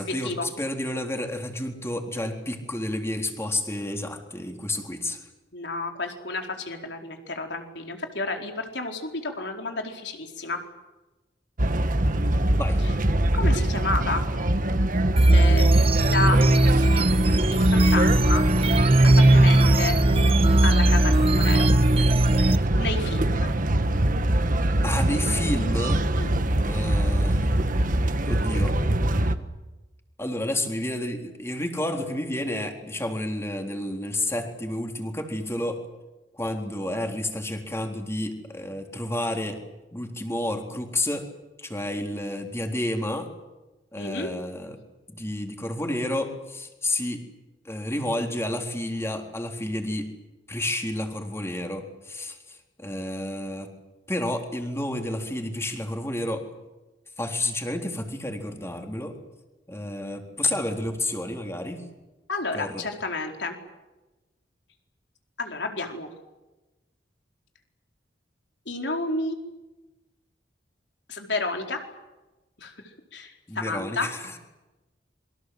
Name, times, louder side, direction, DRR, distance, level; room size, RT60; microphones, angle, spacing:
voice 1, 0.0-5.2 12.6-12.8 24.8-26.0 26.6-27.5 28.0-28.8 30.2-35.8 36.3-39.6 39.9-41.3 41.6-43.3 43.9-44.8 45.1-47.2 47.7-50.1 50.5-53.7 54.1-56.4 57.2-59.2 59.7-61.8 62.5-62.9 73.5-74.4, left 1 dB, 15° left, 3 dB, 3.8 m, -30 dB
voice 2, 5.5-10.6 13.3-14.2 15.3-15.7 16.0-16.4 17.3-18.5 19.2-20.0 20.6-21.7 22.8-23.5 26.2-26.3 44.0-44.3 62.3-63.6 65.4-66.1 68.7-69.4 71.1-71.8 72.6-74.1, left 3 dB, 75° left, 3 dB, 4.5 m, -31 dB
sound 1, 11.6-29.3, right 1 dB, 50° right, 1.6 m, -23 dB
sound 2, 15.2-22.6, right 1 dB, 35° right, 1.0 m, -19 dB
27.5 x 23.5 x 8.0 m, 1.1 s
head